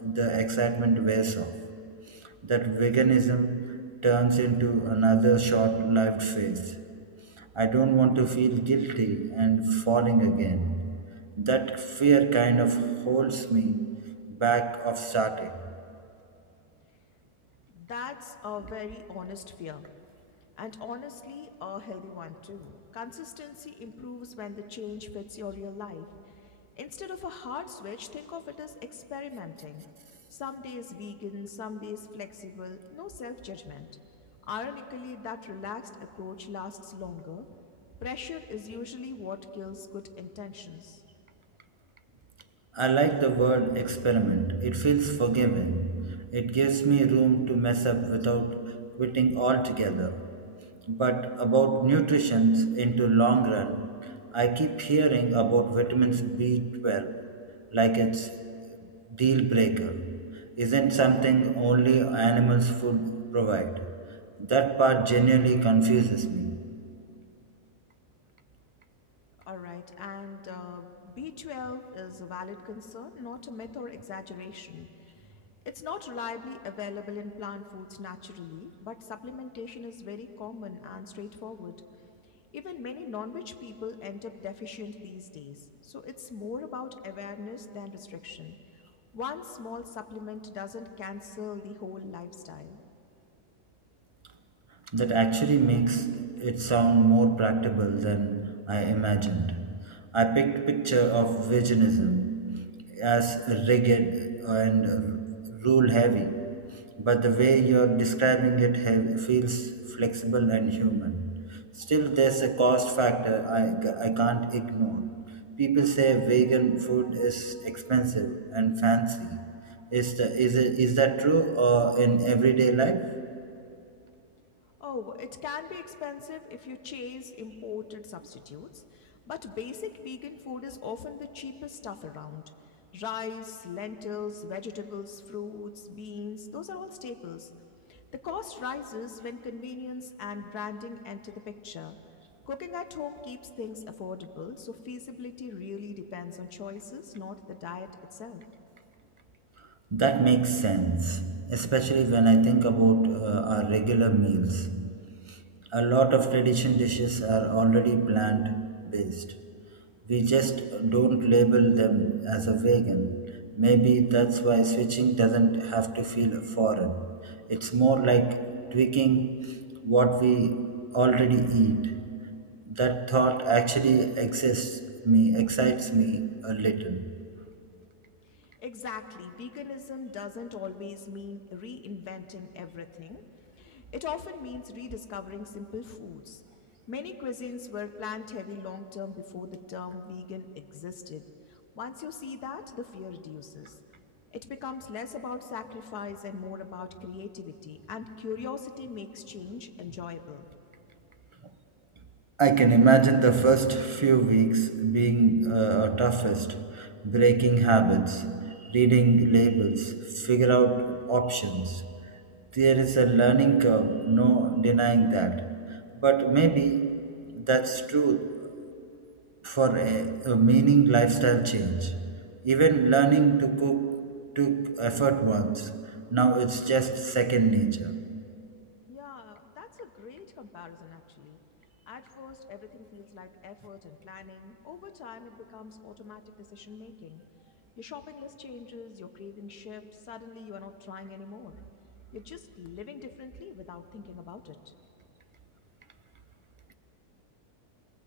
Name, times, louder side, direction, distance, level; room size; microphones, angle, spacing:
voice 1, 0.0-1.6 2.4-6.8 7.6-10.8 11.4-13.9 14.3-15.6 42.7-50.2 50.9-53.9 54.3-57.2 57.7-58.5 59.2-60.1 60.6-63.8 64.4-66.6 94.9-99.8 100.1-106.4 107.0-111.2 111.5-111.6 111.9-115.3 115.6-119.4 119.9-123.1 149.9-155.0 155.7-159.3 160.1-163.3 163.6-169.6 169.8-170.7 170.9-172.2 172.7-177.1 202.4-211.8 212.5-215.5 216.0-217.1 217.3-218.5 219.4-222.0 222.4-225.8 226.1-228.0, right 5 dB, 30° right, 0.5 m, -24 dB
voice 2, 17.7-19.8 20.6-29.8 30.3-33.9 34.5-37.5 38.0-41.0 69.5-74.9 75.2-75.3 75.6-81.7 82.5-88.6 89.1-92.8 124.8-132.4 132.9-137.5 137.9-142.0 142.5-148.4 178.4-183.2 183.6-186.4 186.9-193.8 194.3-200.4 208.3-208.4 228.9-231.4 231.9-236.2 236.5-237.2 237.8-241.5 242.1-244.6, left 6 dB, 90° left, 1.6 m, -40 dB
29.0 x 20.0 x 7.8 m
omnidirectional pair, 1.6 m